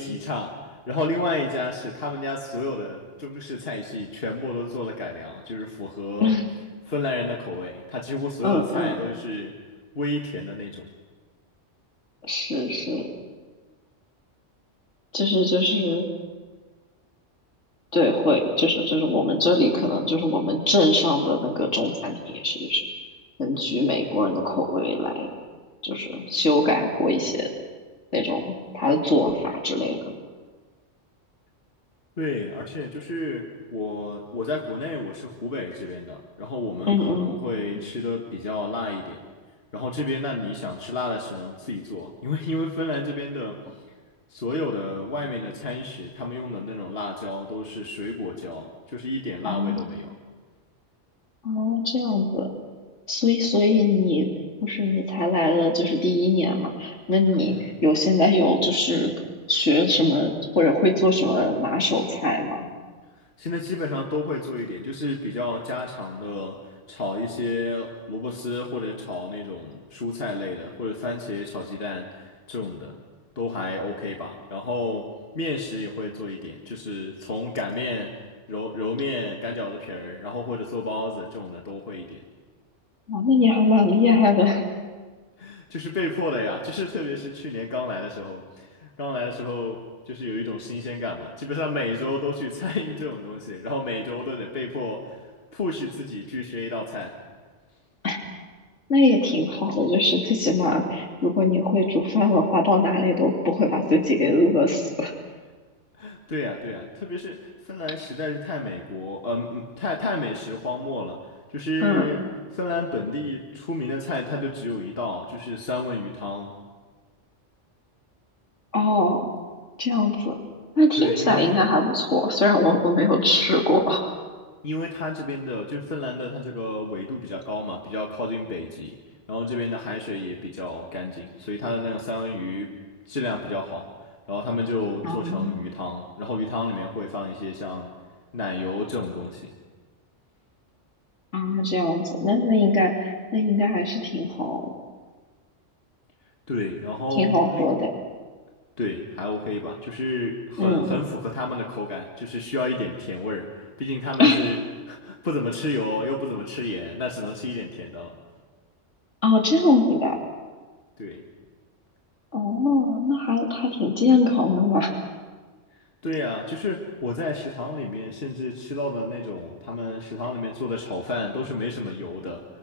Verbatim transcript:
提倡，然后另外一家是他们家所有的中式菜系全部都做了改良，就是符合芬兰人的口味，它几乎所有的菜都是微甜的那种。是是，就是就是对，会就是就是我们这里可能就是我们镇上的那个中餐厅也是也是根据美国人的口味来，就是修改过一些那种它的做法之类的。对，而且就是我我在国内我是湖北这边的，然后我们可能嗯会吃的比较辣一点，然后这边那你想吃辣的只能自己做，因为因为芬兰这边的所有的外面的餐食，他们用的那种辣椒都是水果椒，就是一点辣味都没有。哦，这样子，所以所以你不是你才来了就是第一年嘛？那你有现在有就是学什么或者会做什么拿手菜吗？现在基本上都会做一点，就是比较家常的，炒一些萝卜丝或者炒那种蔬菜类的，或者番茄炒鸡蛋这种的，都还 OK 吧。然后面食也会做一点，就是从擀面、揉揉面、擀饺子皮儿，然后或者做包子这种的都会一点。啊，那你还蛮厉害的。就是被迫的呀，就是特别是去年刚来的时候，刚来的时候就是有一种新鲜感嘛，基本上每周都去参与这种东西，然后每周都得被迫 push 自己去学一道菜。那也挺好的，就是最起码如果你会煮饭的话，到哪里都不会把自己给饿死。对呀，对呀，特别是芬兰实在是太美国，嗯嗯，太太美食荒漠了。就是嗯，芬兰本地出名的菜，它就只有一道，就是三文鱼汤。哦，这样子，那听对，起来应该还不错，虽然我我没有吃过。因为它这边的，就是芬兰的，它这个纬度比较高嘛，比较靠近北极，然后这边的海水也比较干净，所以它的那个三文鱼质量比较好。然后他们就做成鱼汤，然后鱼汤里面会放一些像奶油这种东西。啊，这样子，那那应该那应该还是挺好对，然挺好后喝的。对还 OK 吧，就是很很符嗯，合他们的口感，就是需要一点甜味儿，毕竟他们是不怎么吃油又不怎么吃盐，那只能吃一点甜的了。哦，这样子的，对。哦，那还还挺健康的嘛。对呀，就是我在食堂里面甚至吃到的那种他们食堂里面做的炒饭都是没什么油的，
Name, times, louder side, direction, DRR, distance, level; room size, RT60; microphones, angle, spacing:
voice 1, 0.0-6.3 6.9-9.5 10.0-10.9 32.2-39.2 39.7-43.6 44.3-50.2 57.5-57.8 63.4-66.6 66.9-73.0 73.4-78.2 78.5-82.2 85.4-95.2 95.5-97.1 106.0-111.2 111.5-112.2 112.5-116.5 121.0-121.6 124.6-129.0 129.3-132.7 133.1-133.9 134.3-137.9 138.3-139.5 146.5-147.7 148.8-154.6 154.9-158.2 161.0-161.2 166.0-172.4, left 2 dB, 55° left, 1 dB, 2.2 m, -30 dB
voice 2, 8.4-9.0 12.2-13.0 15.1-16.1 17.9-22.8 23.4-25.3 25.8-27.5 28.1-30.0 36.9-37.3 49.4-49.9 51.4-52.5 53.1-54.3 54.6-59.1 59.5-62.7 83.1-84.6 98.0-98.2 98.9-105.1 111.8-112.1 118.7-119.3 119.8-120.4 120.8-124.1 135.0-135.6 141.3-144.6 147.2-147.9 150.6-150.9 154.2-154.4 159.2-160.2 162.3-165.0, left 2 dB, 75° left, 1 dB, 3.3 m, -21 dB
30.0 x 24.5 x 6.3 m, 1.4 s
omnidirectional pair, 1.2 m